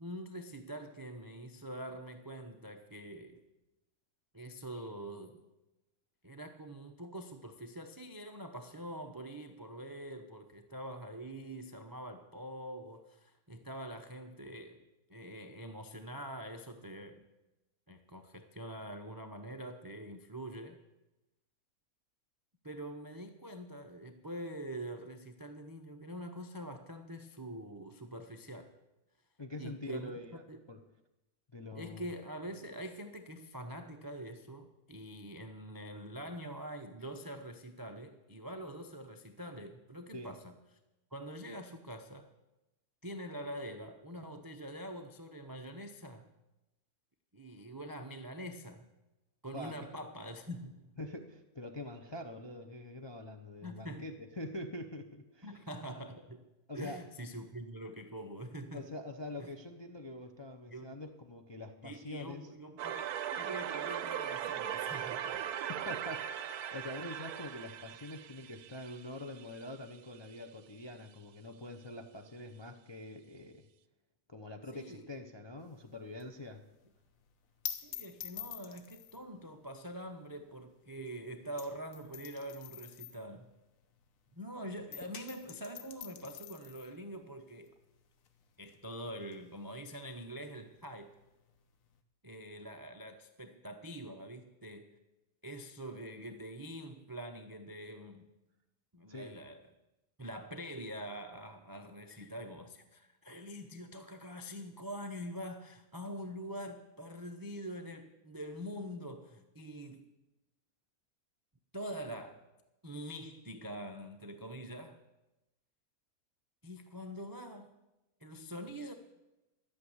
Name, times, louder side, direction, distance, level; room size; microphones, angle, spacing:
voice 1, 0.0-3.4 4.3-5.4 6.2-14.8 15.1-17.2 17.9-20.8 22.6-28.8 29.6-30.1 30.5-30.6 31.7-40.6 41.1-42.3 43.0-46.3 47.3-48.9 49.4-51.0 53.6-54.1 55.4-56.5 56.7-58.9 59.4-59.5 60.7-61.0 61.8-63.0 63.4-65.3 74.7-75.2 77.7-83.5 84.4-87.7 88.6-91.1 92.2-95.0 95.4-98.3 98.9-99.6 100.2-110.1 111.7-112.4 112.8-115.0 116.6-117.7 118.2-118.9, equal, 35° right, 0.3 m, -45 dB
voice 2, 29.4-30.4 30.7-30.8 31.5-32.1 40.1-40.3 49.5-49.7 51.0-55.5 56.7-57.0 58.7-62.5 65.3-73.6 74.3-76.6 99.1-99.4, left 2 dB, 35° left, 0.4 m, -45 dB
sound 1, 62.8-69.7, right 9 dB, 90° right, 1.2 m, -39 dB
sound 2, 75.6-84.5 84.8-92.0, left 9 dB, 65° left, 1.3 m, -48 dB
11.5 x 8.8 x 7.9 m
omnidirectional pair, 1.6 m